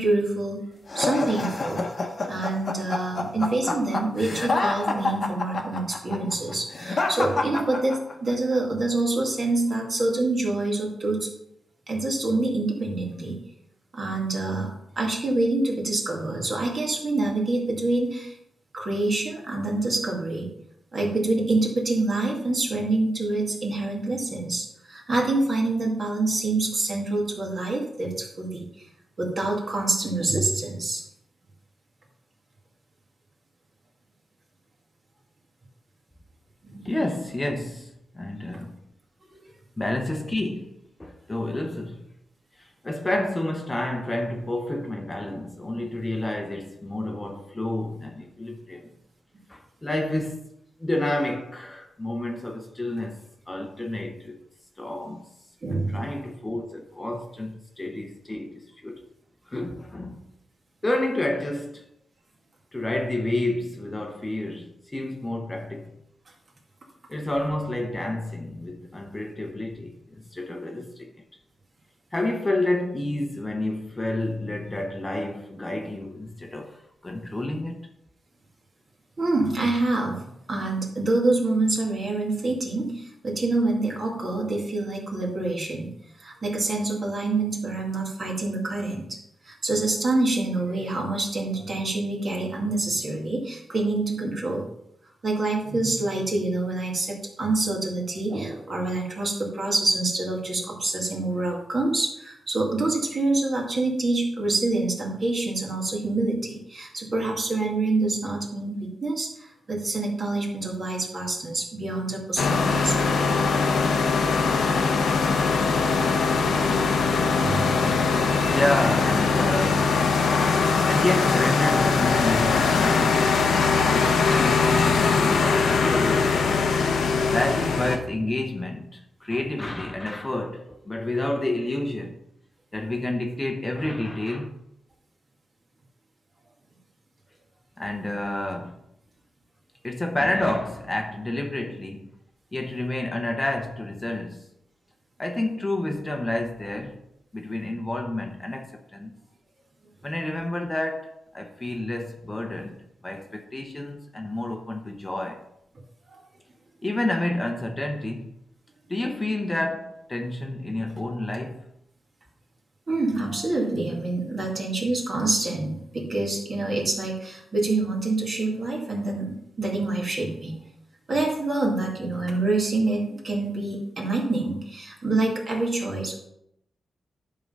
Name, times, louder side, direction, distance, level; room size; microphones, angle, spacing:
voice 1, 0.0-1.9 2.3-11.3 11.9-13.4 13.9-18.3 18.7-20.5 20.9-28.7 29.2-31.0 36.6-36.8 39.3-39.4 55.6-56.0 79.2-85.9 86.2-89.2 89.5-94.7 95.2-112.9 117.3-118.0 118.4-118.5 156.1-156.2 162.9-170.6 171.1-176.1, right 2 dB, 40° right, 2.2 m, -26 dB
sound 1, 0.9-8.3, left 3 dB, 40° left, 1.0 m, -28 dB
voice 2, 36.8-38.8 39.8-42.0 42.6-48.9 49.5-50.5 50.8-54.4 54.8-55.3 55.7-59.0 59.5-60.2 60.8-61.8 62.7-66.0 67.1-71.1 72.1-77.9 118.5-120.0 120.9-123.3 123.9-126.6 127.3-132.2 132.7-134.6 137.8-138.8 139.8-142.1 142.5-144.5 145.2-147.0 147.3-149.1 150.0-155.4 156.8-158.3 158.9-161.7, left 1 dB, 20° left, 0.9 m, -29 dB
sound 2, 112.4-128.0, left 4 dB, 90° left, 0.8 m, -21 dB
11.0 x 3.8 x 5.5 m
wide cardioid pair, 120°, 0 cm